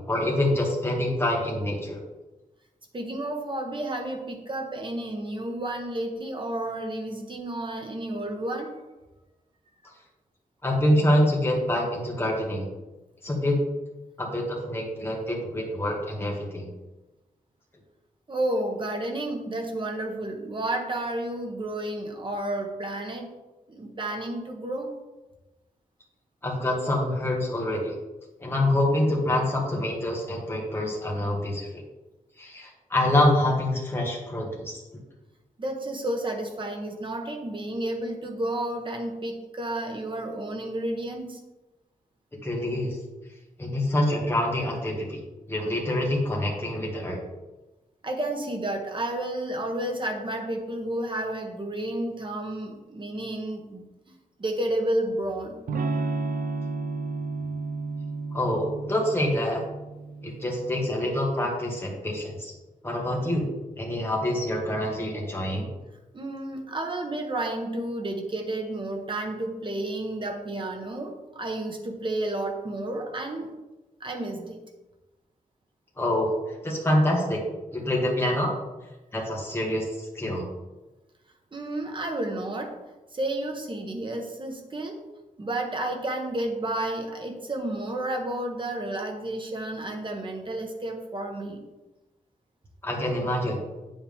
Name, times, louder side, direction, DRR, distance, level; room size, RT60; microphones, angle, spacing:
voice 1, 0.1-2.0 10.6-12.7 13.2-13.6 14.2-16.7 26.4-27.9 28.4-31.7 32.4-34.8 42.4-43.0 43.6-45.2 45.5-47.2 58.3-59.6 60.2-62.5 62.8-63.5 63.8-65.7 76.0-76.3 76.6-77.4 77.7-78.5 79.1-80.5 92.8-93.6, left 1 dB, 15° left, -2 dB, 1.9 m, -26 dB
voice 2, 2.9-8.7 18.3-23.3 23.7-24.9 35.6-41.4 48.0-54.1 54.4-55.6 66.1-73.5 74.0-74.6 81.5-82.7 83.1-85.0 85.4-91.6, right 1 dB, 35° right, 3 dB, 1.3 m, -31 dB
Electric guitar / Strum, 55.7-61.4, right 3 dB, 80° right, 0.7 m, -32 dB
8.6 x 7.4 x 3.6 m, 1.1 s
wide cardioid pair, 145°, 15 cm